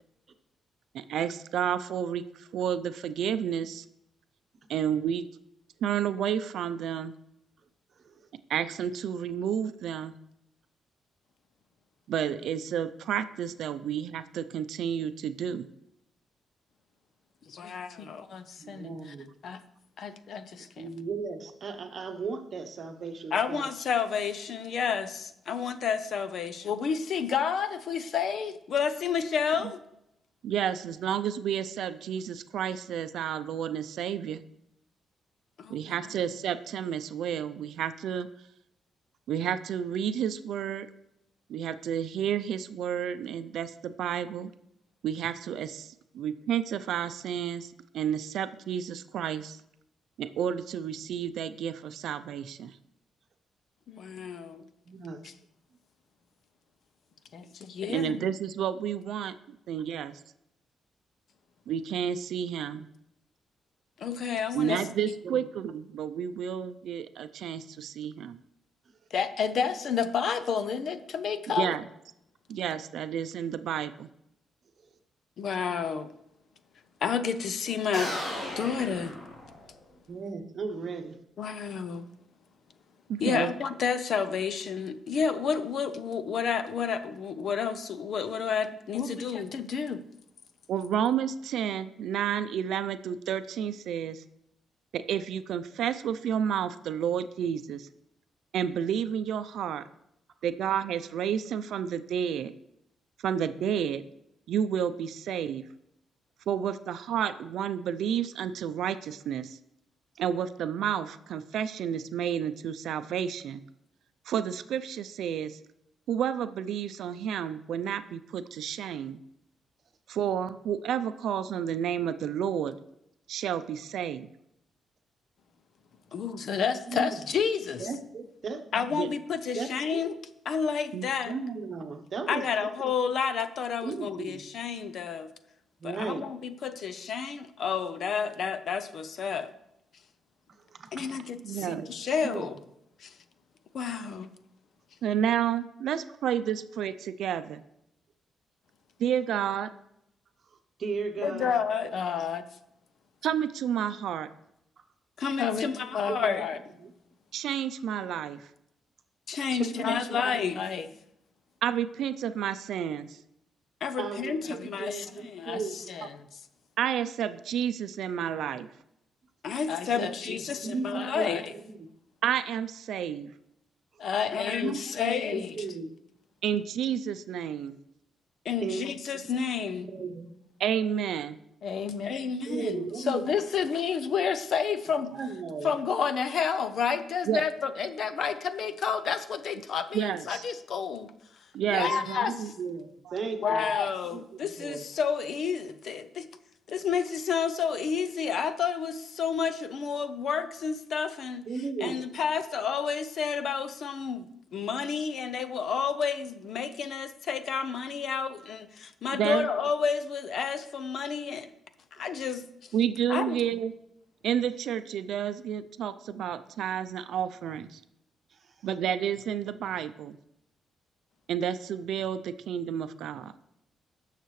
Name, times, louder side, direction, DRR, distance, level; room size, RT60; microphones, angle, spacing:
voice 1, 0.9-3.8 4.7-5.3 5.8-7.1 8.5-10.1 12.1-15.7 30.4-34.4 35.7-38.3 39.3-40.9 41.5-44.5 45.0-49.6 50.2-52.7 57.9-60.2 61.7-62.9 64.5-68.4 71.5-71.8 72.5-74.1 83.1-83.5 90.7-94.2 94.9-97.9 98.5-99.9 100.4-102.5 103.2-104.0 104.5-105.7 106.5-109.6 110.2-113.6 114.3-115.6 116.1-119.2 120.1-122.7 123.3-124.3 128.7-129.1 130.9-131.1 141.4-141.8 145.0-147.6 149.0-149.7 153.2-154.3 157.3-158.5 161.6-163.2 166.8-168.7 172.2-173.3 176.4-177.8 180.6-181.4 187.3-187.4 189.9-190.4 191.5-192.5 209.1-209.5 212.7-213.7 214.2-217.8 218.6-220.2 221.3-223.3, right 9 dB, 85° right, 12 dB, 0.5 m, -31 dB
voice 2, 17.5-18.9 19.4-19.6 20.0-20.9 23.3-29.8 35.6-35.8 36.0-36.1 53.9-54.7 57.3-58.2 64.0-64.9 69.1-71.7 75.4-76.1 77.0-78.1 78.6-79.1 81.4-82.1 83.2-90.0 126.1-127.9 128.7-130.1 130.5-131.3 132.3-135.3 135.8-139.5 140.9-142.5 143.0-143.1 143.7-144.3 151.2-152.4 155.2-156.6 159.3-160.9 163.8-166.4 169.4-171.5 174.0-175.5 178.4-179.9 181.6-185.1 185.6-191.1 191.7-192.3 193.4-196.3 196.7-201.4 201.8-211.5 211.9-212.4 213.1-213.4, left 6 dB, 60° left, 12 dB, 0.6 m, -30 dB
voice 3, 18.6-19.3 20.8-23.7 54.9-55.2 65.2-65.5 78.0-78.2 80.1-81.2 126.9-127.2 127.8-128.6 129.5-130.1 131.3-132.5 133.8-134.5 135.8-136.2 140.7-141.2 141.6-141.9 142.2-142.5 150.8-151.5 156.1-156.3 156.8-156.9 159.5-160.8 164.0-165.7 169.9-171.9 174.5-175.9 178.6-178.9 179.9-180.3 182.5-183.3 185.0-185.7 191.8-193.6 194.1-194.2 194.6-194.8 201.4-202.0 218.3-218.7, right 4 dB, 45° right, 7 dB, 0.9 m, -36 dB
sound 1, 77.9-79.9, left 1 dB, 35° left, 3.1 m, -35 dB
17.0 x 6.6 x 3.2 m, 0.81 s
cardioid pair, 150°, 0 cm